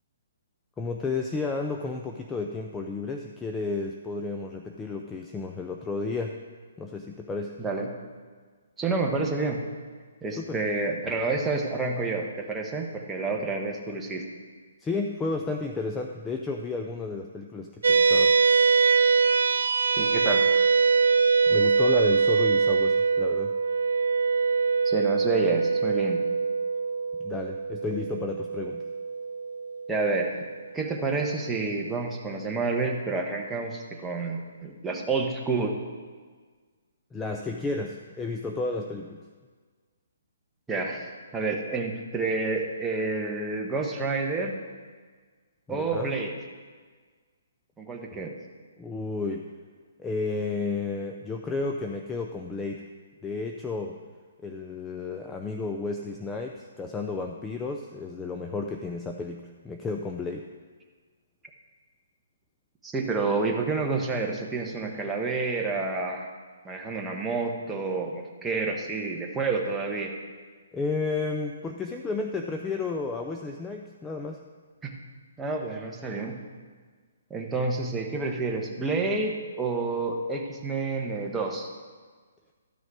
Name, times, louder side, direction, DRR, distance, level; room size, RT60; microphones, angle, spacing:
voice 1, 0.8-6.3 6.8-7.6 10.4-10.6 14.8-18.3 21.5-23.6 27.2-28.8 37.1-39.3 45.7-46.1 48.1-48.3 48.8-49.5 50.0-52.9 53.2-54.0 54.4-60.5 70.7-74.4, left 3 dB, 10° left, 3 dB, 0.4 m, -32 dB
voice 2, 7.6-7.9 8.8-9.6 10.2-14.2 20.0-20.4 24.8-26.3 29.9-30.5 30.7-35.7 40.7-44.5 45.7-46.3 47.8-48.3 62.8-66.3 66.6-70.1 74.8-75.0 75.4-76.4 77.3-81.7, right 3 dB, 10° right, 0 dB, 1.0 m, -29 dB
sound 1, 17.8-30.5, right 5 dB, 85° right, 0.7 m, -23 dB
12.5 x 6.3 x 4.7 m, 1.5 s
hypercardioid pair, 155°, 0 cm